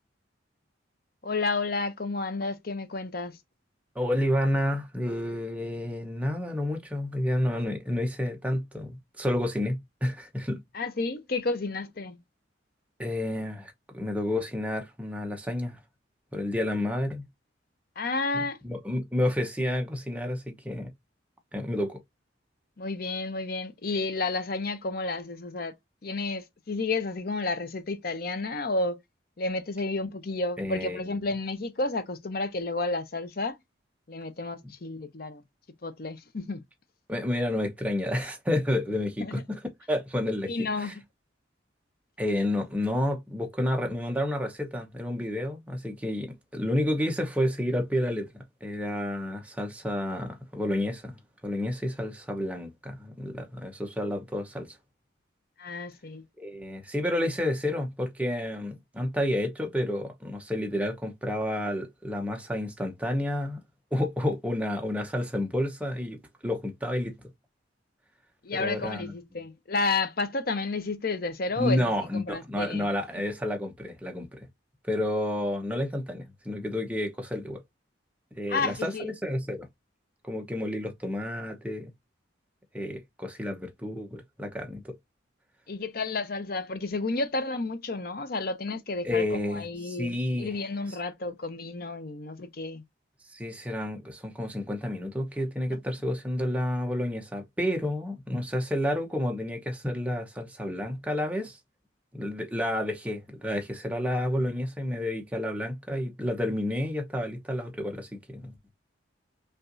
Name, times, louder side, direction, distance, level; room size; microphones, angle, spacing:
voice 1, 1.2-3.4 10.7-12.2 18.0-18.6 22.8-25.7 26.0-29.0 29.4-33.6 34.1-35.4 35.8-36.6 39.2-39.4 40.5-41.0 55.6-56.2 68.4-72.9 78.5-79.1 85.7-92.8 95.7-95.8, left 3 dB, 50° left, 0.7 m, -31 dB
voice 2, 3.9-10.6 13.0-15.8 16.3-17.3 18.6-20.9 21.5-22.0 30.6-31.0 37.1-39.6 39.9-40.5 40.8-40.9 42.2-48.3 48.6-54.8 56.4-63.6 63.9-67.2 68.5-69.1 71.6-74.5 74.9-77.6 78.3-79.7 80.2-81.9 82.7-84.8 89.0-90.5 93.3-101.6 102.1-108.7, left 1 dB, 5° right, 0.8 m, -30 dB
5.5 x 2.6 x 2.6 m
head